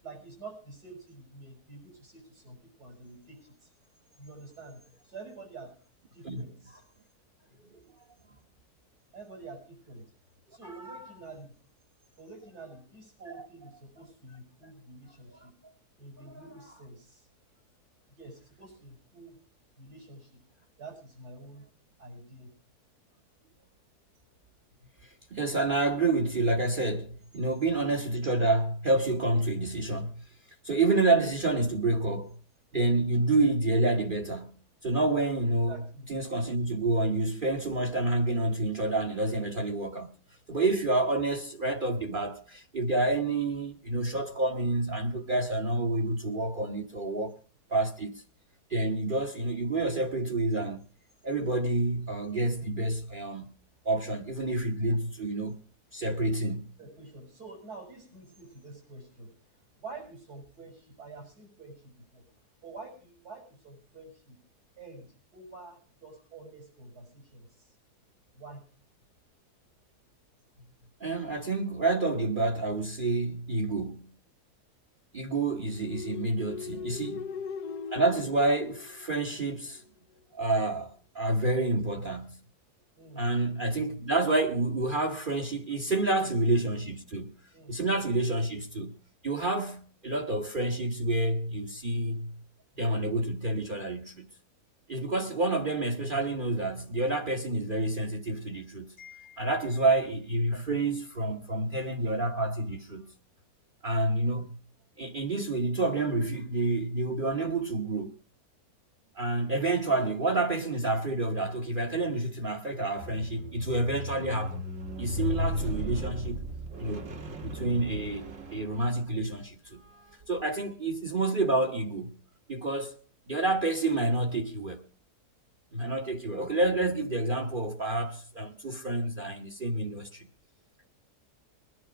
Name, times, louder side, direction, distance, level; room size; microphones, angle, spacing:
voice 1, 0.0-3.7 4.2-4.8 5.0-5.7 6.1-6.8 9.1-10.0 10.5-11.6 12.2-15.5 16.0-17.3 18.1-19.4 19.8-20.4 20.8-21.7 22.0-22.5 35.7-36.1 54.9-55.0 56.8-59.3 59.8-62.2 62.6-64.4 64.8-65.1 65.3-67.7 68.3-68.6 76.7-77.1 83.0-83.3 85.7-86.3 87.5-87.8, right 3 dB, 80° right, 7.1 m, -47 dB
voice 2, 10.6-11.0 13.3-13.4 16.2-16.4 25.0-30.2 30.6-32.4 32.7-35.8 36.1-40.2 40.5-47.4 47.7-48.2 48.7-50.8 51.2-53.5 53.8-55.6 55.9-56.7 71.0-74.1 75.1-77.2 77.9-79.8 80.3-82.4 83.2-87.4 87.7-89.0 89.2-92.3 92.8-94.3 94.9-103.1 103.8-104.6 105.0-108.2 109.1-114.7 115.0-116.4 116.8-117.1 117.4-119.8 120.3-122.2 122.5-124.9 125.7-130.3, right 2 dB, 35° right, 1.3 m, -29 dB
sound 1, 75.7-79.5, left 6 dB, 80° left, 1.5 m, -39 dB
Squeak, 113.0-119.4 120.1-120.2, left 1 dB, 55° right, 1.7 m, -35 dB
21.0 x 11.0 x 5.1 m
omnidirectional pair, 1.7 m